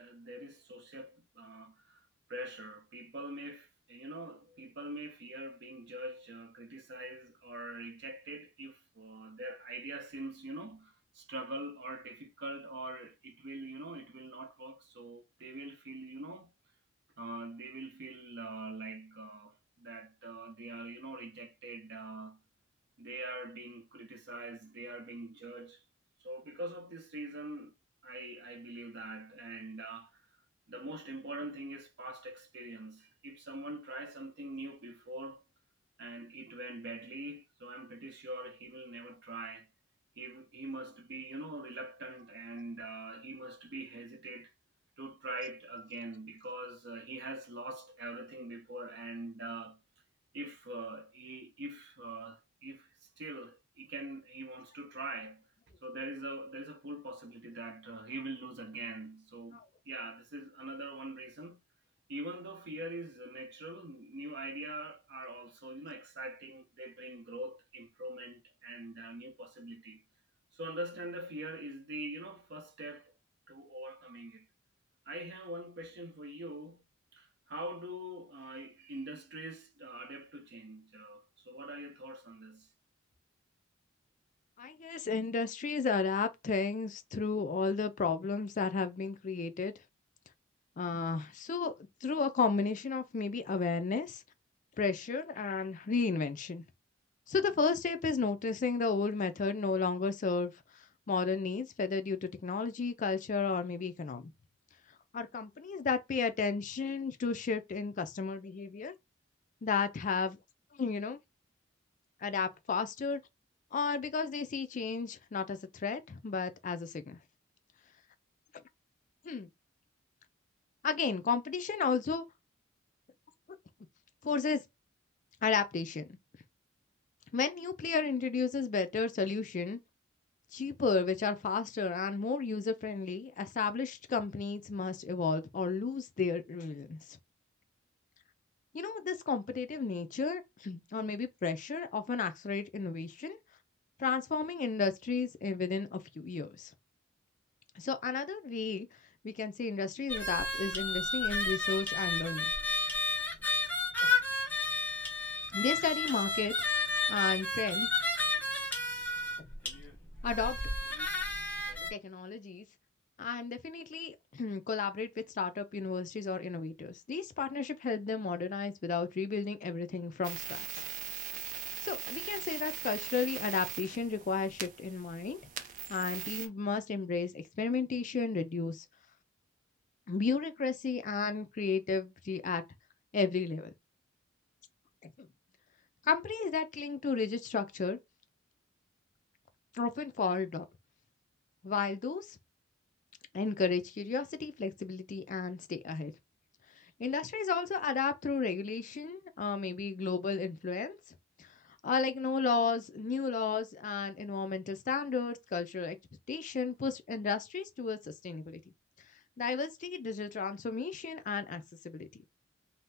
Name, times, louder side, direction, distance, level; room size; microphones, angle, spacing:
voice 1, 0.0-2.0 2.3-16.5 17.2-22.4 23.0-25.8 26.2-27.7 28.0-30.1 30.7-35.5 36.0-39.7 40.2-44.5 45.0-49.8 50.3-52.9 53.2-55.5 55.8-59.6 59.9-61.6 62.1-70.0 70.5-73.1 73.5-74.5 75.1-76.8 77.1-82.7, right 1 dB, 65° right, 0.7 m, -44 dB
voice 2, 84.6-89.7 90.8-94.2 94.8-96.6 97.3-100.5 101.1-104.3 105.1-108.9 109.6-110.4 110.8-111.2 112.2-113.2 113.7-117.2 119.2-119.5 120.8-122.2 124.2-124.6 125.4-126.2 127.3-129.8 130.5-137.2 138.7-143.4 144.0-146.7 147.8-148.9 149.2-152.5 154.0-154.1 155.5-156.5 157.1-157.9 159.4-159.5 160.2-160.6 161.9-162.7 163.2-170.8 171.8-175.4 175.9-178.8 180.1-182.6 183.1-183.7 185.0-185.3 186.0-188.0 189.7-190.6 191.6-192.4 193.3-196.1 197.0-201.0 201.4-201.5 201.8-206.0 206.3-208.6 209.4-212.2, left 5 dB, 40° left, 0.4 m, -33 dB
sound 1, 150.1-161.9, left 3 dB, 10° left, 0.7 m, -32 dB
sound 2, 170.2-176.5, right 9 dB, 45° right, 0.4 m, -40 dB
2.7 x 2.2 x 3.3 m
head